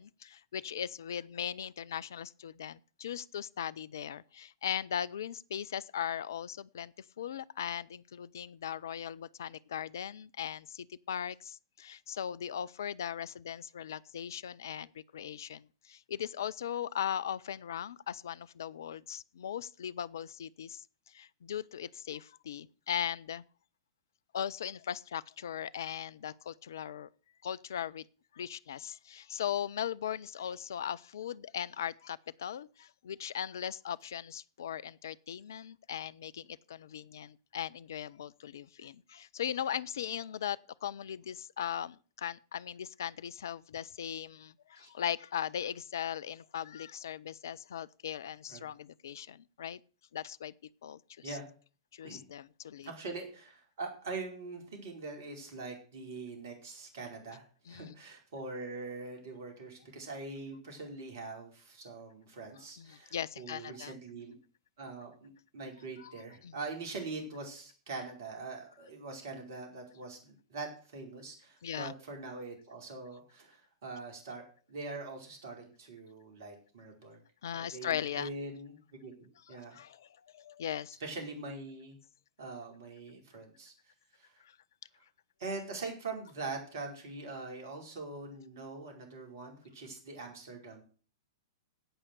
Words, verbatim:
which is with many international students choose to study there. And the green spaces are also plentiful and including the Royal Botanic Garden and city parks. So they offer the residents relaxation and recreation. It is also uh, often ranked as one of the world's most livable cities due to its safety and also infrastructure and the cultural cultural rich, richness. So Melbourne is also a food and art capital, which endless options for entertainment and making it convenient and enjoyable to live in. So you know I'm seeing that commonly this um can I mean these countries have the same like uh, they excel in public services, healthcare and strong Mhm. education, right? That's why people choose Yeah. choose them to live. Actually, I I'm thinking that it's like the next Canada Mhm, for the workers because I personally have some friends mhm. Yes, in who Canada. recently uh m- migrate there. Uh, Mhm. initially, it was Canada. Uh, it was Canada that was that famous, Yeah. but for now, it's also uh start. They are also starting to like Melbourne, Uh, so they've Australia. been migrating. Yeah, Yes. especially my uh my friends. And aside from that country, I also know another one, which is the Amsterdam.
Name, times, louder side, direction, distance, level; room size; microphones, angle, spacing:
voice 1, 0.0-23.4 24.3-27.1 27.4-28.0 28.3-49.8 50.1-50.5 50.8-51.4 51.9-52.9 57.7-57.9 62.8-63.9 66.0-66.6 71.6-71.9 77.4-78.3 79.5-81.0 84.4-84.6, left 9 dB, 65° left, 0.5 m, -39 dB
voice 2, 52.8-64.3 64.8-77.2 77.5-79.8 81.0-82.0 82.4-83.7 84.1-84.4 85.4-90.8, right 3 dB, 60° right, 4.9 m, -43 dB
17.0 x 5.8 x 6.6 m
figure-of-eight pair, 105°, 2 cm